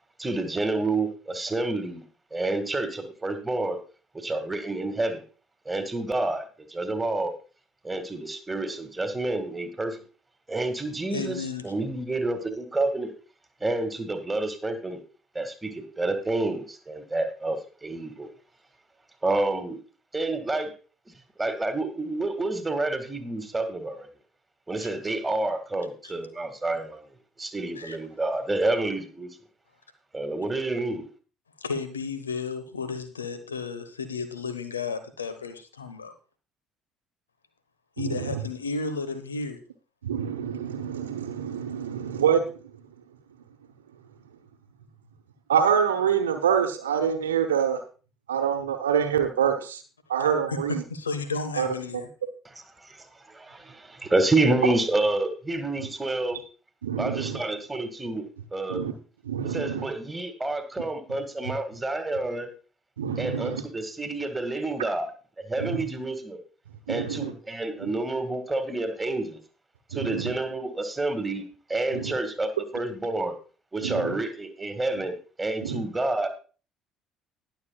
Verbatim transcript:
to the general assembly and church of the firstborn, which are written in heaven, and to God, the judge of all, and to the spirits of just men made perfect, and to Jesus, the mediator of the new covenant, and to the blood of sprinkling that speaketh better things than that of Abel. Um, and like, like, like, what, what is the writer of Hebrews talking about right here? When it says they are come to Mount Zion, the city of the living God, the heavenly Jerusalem. Uh, what does it mean? K B, Ville, what is that uh, city of the living God that that verse is talking about? He that hath an ear, let him hear. What? I heard him reading the verse. I didn't hear the. I don't know. I didn't hear the verse. I heard him reading. So you don't have an ear. That's Hebrews, uh, Hebrews twelve. I just started twenty-two. Uh, it says, "But ye are come unto Mount Zion, and unto the city of the living God, the heavenly Jerusalem, and to an innumerable company of angels, to the general assembly and church of the firstborn, which are written in heaven, and to God."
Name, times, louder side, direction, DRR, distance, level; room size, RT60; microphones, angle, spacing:
voice 1, 0.2-2.0 2.3-3.8 4.1-5.2 5.7-6.4 6.7-7.3 7.8-10.0 10.5-13.1 13.6-15.0 15.4-18.3 19.2-19.8 20.1-20.7 21.4-24.1 24.7-27.0 27.4-29.3 30.1-31.0 53.3-56.4 57.0-58.8 59.5-62.5 63.2-65.1 65.5-66.4 66.9-69.4 69.9-71.4 71.7-73.3 73.7-76.3, right 2 dB, 15° right, 7 dB, 2.0 m, -29 dB
voice 2, 11.1-11.6 24.8-24.9 26.0-26.1 27.8-28.0 31.6-36.1 38.0-39.6 50.5-50.6 50.9-52.1, left 4 dB, 85° left, 10 dB, 1.0 m, -33 dB
voice 3, 38.0-38.4 40.0-42.5 45.5-47.8 48.3-49.8 50.1-50.8 51.6-52.0 56.8-57.4 58.7-58.9 59.2-59.9 63.0-63.6 65.6-65.8 66.9-67.3 67.8-67.9 69.9-70.3 71.9-72.1 73.8-74.1 75.6-75.8, right 8 dB, 80° right, 6 dB, 1.0 m, -26 dB
20.5 x 7.0 x 2.3 m, 0.36 s
figure-of-eight pair, 55°, 0 cm